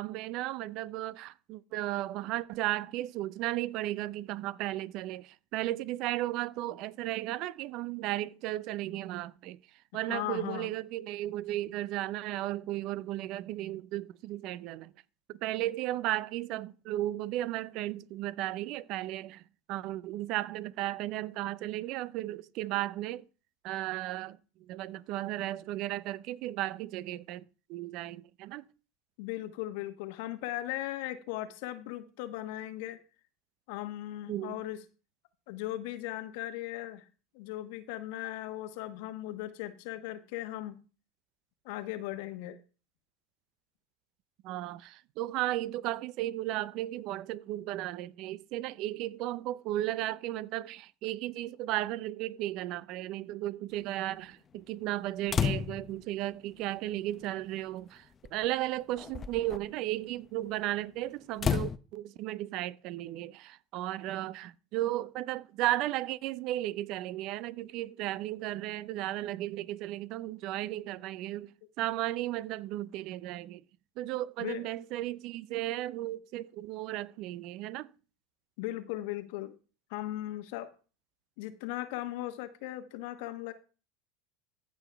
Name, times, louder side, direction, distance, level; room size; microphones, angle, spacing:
voice 1, 0.0-9.6 9.9-14.9 15.3-19.4 19.7-23.2 23.6-28.6 34.3-34.6 44.4-58.1 58.3-73.6 74.0-77.9, right 15 dB, 60° right, 0.5 m, -35 dB
voice 2, 9.9-10.7 29.2-33.0 33.7-34.8 35.5-37.1 37.3-40.8 41.6-42.6 74.4-74.6 78.6-79.6 79.9-80.7 81.4-83.5, left 15 dB, 70° left, 1.1 m, -38 dB
sound 1, 55.3-56.0 57.2-57.3 58.2-58.5 59.0-59.6 61.4-61.8, left 7 dB, 30° left, 0.6 m, -31 dB
15.0 x 6.1 x 3.4 m
hypercardioid pair, 95°, 0 cm